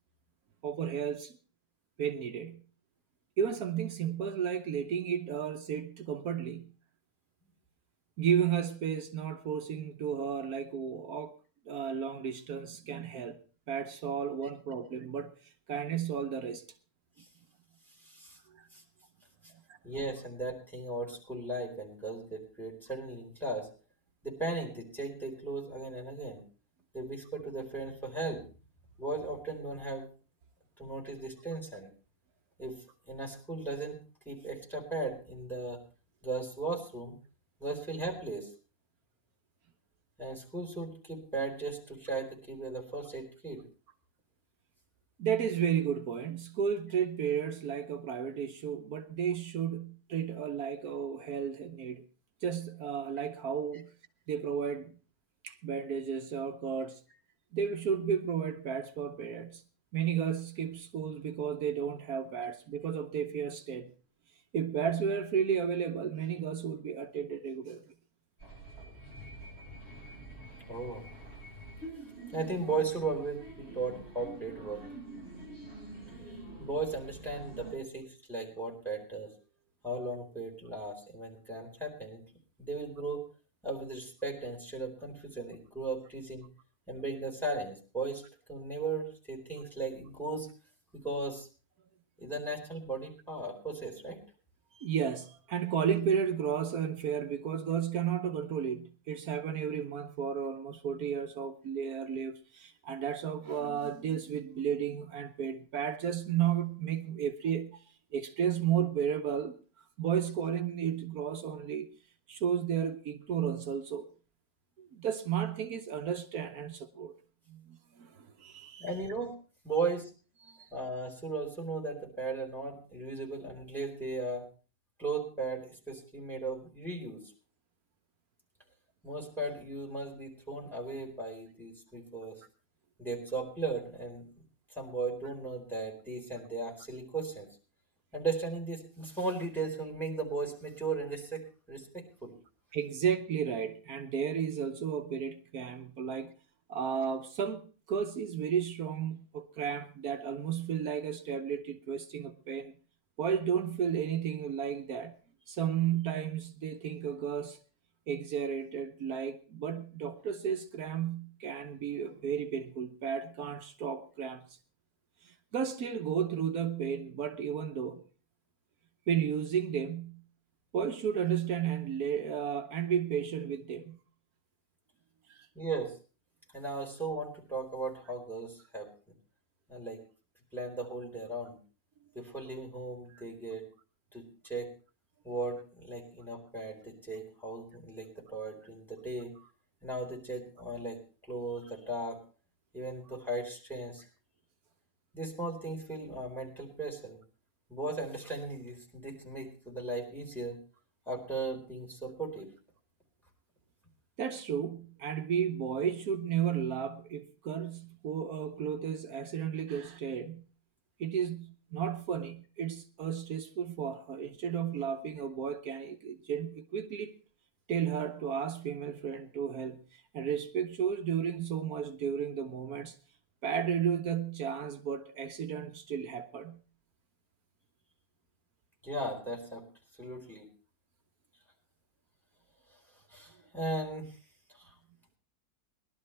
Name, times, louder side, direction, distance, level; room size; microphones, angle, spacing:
voice 1, 0.6-1.4 2.0-2.6 3.4-6.7 8.2-11.3 11.7-13.4 13.7-16.6 18.5-18.7 45.2-52.0 52.4-53.9 54.3-55.0 55.4-57.0 57.5-59.6 59.9-63.9 64.5-67.8 94.7-107.8 108.1-109.6 110.0-111.9 112.3-114.1 114.8-117.1 117.5-118.9 120.4-120.7 142.7-146.3 146.7-147.6 147.9-152.7 153.2-155.2 155.5-157.6 158.1-164.5 165.2-168.0 169.1-170.2 170.7-174.0 175.3-175.5 204.2-210.5 211.0-217.1 217.7-223.0 223.4-226.6, right 8 dB, 75° right, 1.4 m, -33 dB
voice 2, 18.0-18.4 18.7-18.8 19.4-19.5 19.8-23.7 24.2-26.4 26.9-28.4 29.0-30.1 30.8-31.9 32.6-34.0 34.3-35.8 36.2-37.2 37.6-38.5 40.2-43.6 70.7-71.0 72.3-74.8 76.6-79.3 79.8-82.2 82.6-83.3 83.6-86.5 86.9-88.2 88.5-90.5 90.9-91.5 92.2-94.2 118.8-119.3 119.6-120.1 120.7-124.5 125.0-127.2 129.0-132.4 133.0-134.3 134.7-137.5 138.1-141.4 141.7-142.4 175.5-176.0 176.5-178.9 179.7-180.0 180.5-181.6 182.1-183.7 184.1-184.7 185.2-189.3 189.8-192.2 192.7-194.1 195.1-197.2 197.7-200.6 201.1-202.5 228.8-229.7 230.0-230.5 233.1-234.2 234.5-234.7, right 3 dB, ahead, 4.1 m, -37 dB
sound 1, 68.4-77.7, right 2 dB, 45° left, 7.3 m, -47 dB
21.5 x 12.0 x 3.3 m
omnidirectional pair, 1.6 m